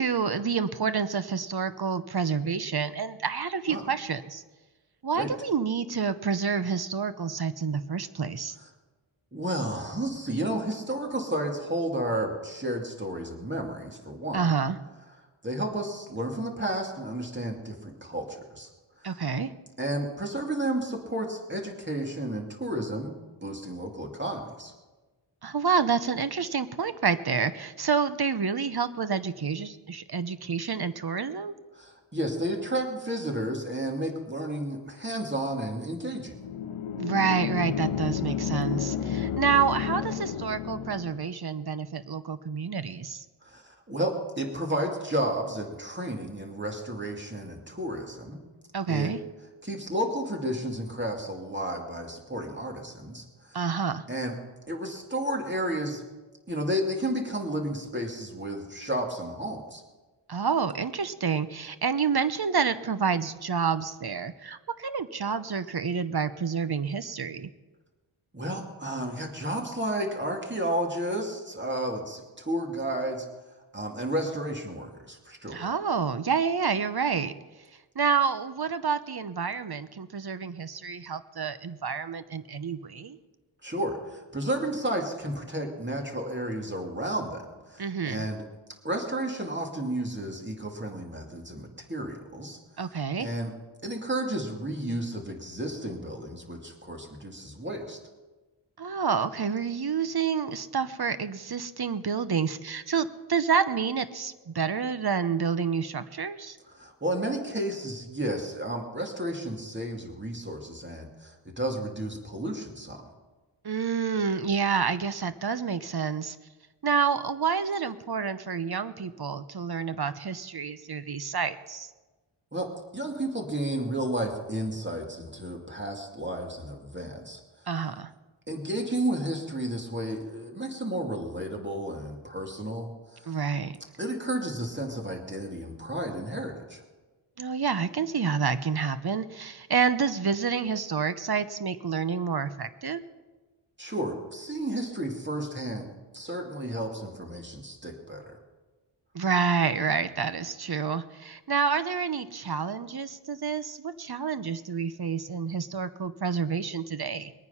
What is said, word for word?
to the importance of historical preservation, and I had a few Oh, questions. Why do great. we need to preserve historical sites in the first place? Well, let's see. You know, historical sites hold our shared stories and memories, for Uh one. huh. They help us learn from the past and understand different cultures. Okay. And preserving them supports education and tourism, boosting local economies. Oh, wow, that's an interesting point right there. So they really help with education, education and tourism? Yes, they attract visitors and make learning hands on and engaging. Right, right, that does make sense. Now, how does historical preservation benefit local communities? Well, it provides jobs and training in restoration and tourism. Okay. It keeps local traditions and crafts alive by supporting artisans. Uh-huh. And it restored areas, you know, they, they can become living spaces with shops and homes. Oh, interesting. And you mentioned that it provides jobs there. What kind of jobs are created by preserving history? Well, um, we got jobs like archaeologists, uh, let's see, tour guides, um, and restoration workers, for sure. Oh, yeah, yeah, yeah, you're right. Now, what about the environment? Can preserving history help the environment in any way? Sure. Preserving sites can protect natural areas around them. Mm-hmm. And restoration often uses eco-friendly methods and materials. Okay. And it encourages reuse of existing buildings, which of course reduces waste. Oh, okay. We're using stuff for existing buildings. So does that mean it's better than building new structures? Well, in many cases, yes, um, restoration saves resources and it does reduce pollution some. Mm, yeah, I guess that does make sense. Now, why is it important for young people to learn about history through these sites? Well, young people gain real life insights into past lives and events. Uh-huh. Engaging with history this way it makes it more relatable and personal. Right. It encourages a sense of identity and pride in heritage. Oh, yeah, I can see how that can happen. And does visiting historic sites make learning more effective? Sure, seeing history firsthand certainly helps information stick better. Right, right, that is true. Now, are there any challenges to this? What challenges do we face in historical preservation today?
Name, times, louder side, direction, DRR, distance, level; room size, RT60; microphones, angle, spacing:
voice 1, 0.0-4.4 5.0-8.5 14.3-14.8 19.0-19.5 25.4-31.5 37.0-43.2 48.7-49.2 53.5-54.0 60.3-67.5 75.5-77.3 78.0-83.2 87.8-88.2 92.8-93.3 98.8-106.6 113.6-116.4 116.8-121.9 127.7-128.1 133.3-133.7 137.4-143.0 149.1-157.3, right 6 dB, 50° right, 12 dB, 0.8 m, -28 dB
voice 2, 9.3-14.6 15.4-18.7 19.0-19.1 19.8-24.7 31.8-36.4 43.4-48.4 48.9-49.1 49.6-53.6 54.1-54.4 54.7-56.0 56.5-59.8 68.3-73.3 73.7-75.7 83.6-88.5 88.8-92.6 93.2-93.5 93.8-98.0 106.7-113.0 122.5-127.4 128.5-133.4 134.0-136.8 143.8-148.4, right 1 dB, 20° right, 2 dB, 2.4 m, -32 dB
sound 1, 36.4-41.3, left 9 dB, 75° left, 0.7 m, -31 dB
21.0 x 9.4 x 5.7 m, 1.2 s
wide cardioid pair, 75°, 50 cm